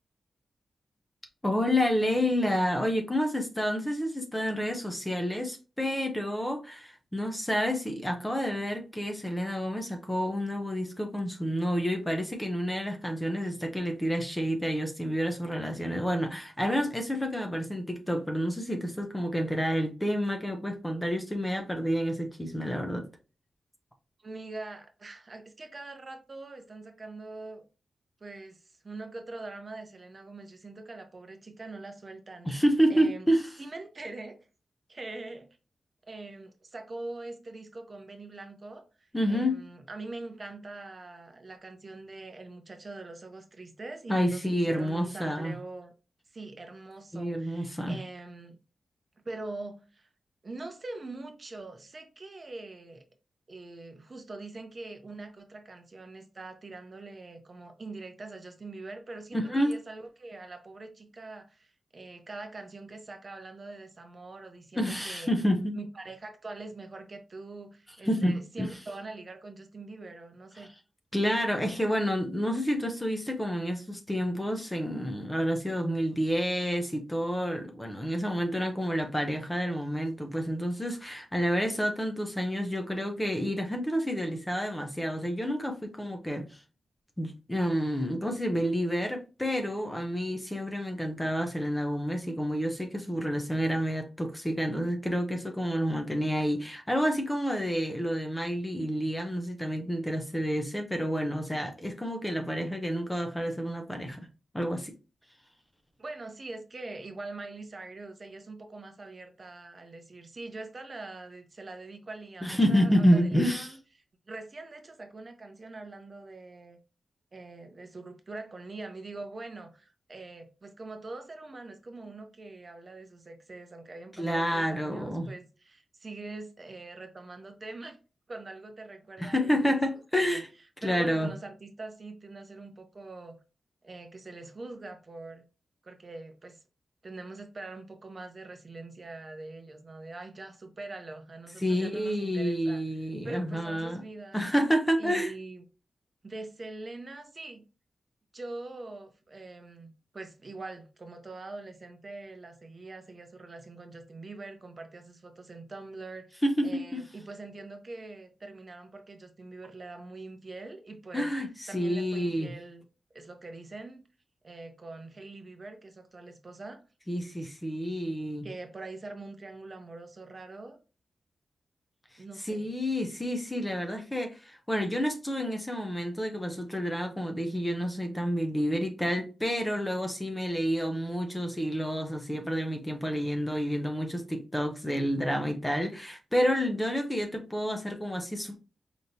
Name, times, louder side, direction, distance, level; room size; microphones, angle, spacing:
voice 1, 1.4-23.1 32.4-33.5 39.1-39.6 44.1-45.6 47.1-48.0 59.3-59.7 64.7-65.8 68.0-68.7 71.1-86.6 87.2-104.2 104.5-104.9 112.4-113.7 124.2-125.3 129.2-130.5 130.8-131.3 141.6-144.0 144.3-145.3 156.4-157.1 161.1-162.5 167.1-168.5 172.1-188.6, equal, 10° left, 0.6 m, -29 dB
voice 2, 24.2-27.6 28.2-32.5 32.9-33.3 33.6-34.5 34.9-35.5 36.1-45.9 46.3-48.6 49.2-50.1 50.4-53.0 53.5-65.3 65.7-70.7 106.0-113.8 114.3-116.8 117.3-128.0 128.3-129.8 130.2-130.4 130.8-133.4 133.8-135.4 135.8-136.6 137.0-142.8 143.2-144.4 145.0-145.6 146.2-147.7 148.3-161.3 161.7-162.8 163.1-164.0 164.4-166.8 168.4-170.8 172.2-172.7, right 2 dB, 30° right, 0.7 m, -43 dB
5.1 x 2.9 x 2.7 m
wide cardioid pair, 165°, 0 cm